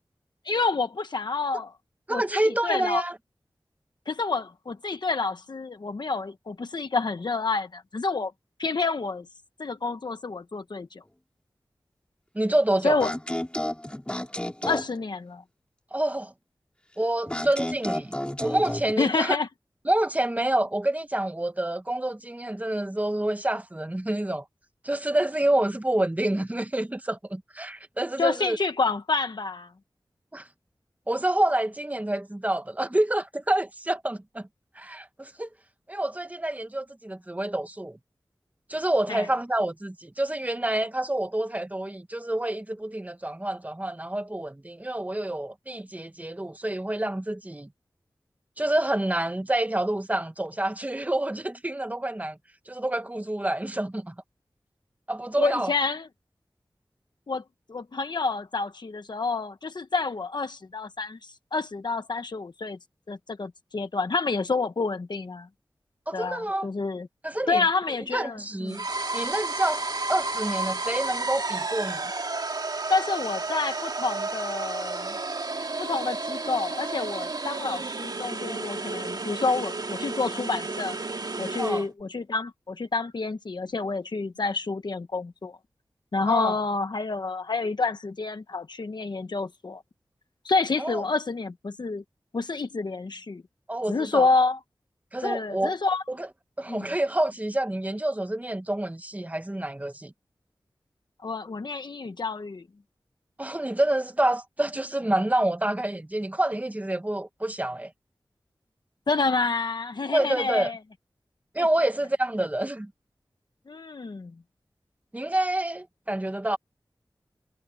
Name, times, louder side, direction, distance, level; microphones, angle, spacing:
voice 1, 0.4-1.7 2.1-3.0 4.1-8.3 8.6-9.3 9.6-11.0 12.8-13.1 14.7-15.4 19.0-19.5 28.2-29.7 39.1-39.3 55.4-56.1 57.3-57.4 57.7-62.8 63.1-65.5 66.1-67.1 67.5-68.8 72.9-75.1 75.8-81.0 81.4-85.6 86.1-89.8 90.4-92.0 92.3-93.4 93.9-94.6 95.2-96.0 96.7-96.9 101.2-102.6 109.1-110.8 111.6-111.7 113.7-114.3, left 4 dB, 65° left, 1.1 m, -28 dB
voice 2, 2.1-3.2 12.3-13.0 15.9-16.3 17.0-18.2 18.4-19.4 19.8-24.4 24.8-28.6 30.3-30.5 31.1-34.5 34.7-35.5 35.9-38.0 38.7-47.7 48.6-52.4 52.7-54.1 55.1-55.7 66.1-66.7 67.2-67.6 68.1-68.8 69.1-69.8 70.1-72.0 81.6-81.9 86.2-86.6 90.8-91.0 93.7-94.3 95.1-95.7 96.1-96.3 96.6-100.1 103.4-107.9 110.1-110.7 111.5-112.9 115.1-116.6, right 1 dB, 20° right, 1.5 m, -27 dB
sound 1, 13.0-15.0 17.3-18.9, left 1 dB, 15° left, 2.8 m, -31 dB
sound 2, 68.7-81.9, right 3 dB, 60° right, 2.6 m, -32 dB
wide cardioid pair, 85°, 8 cm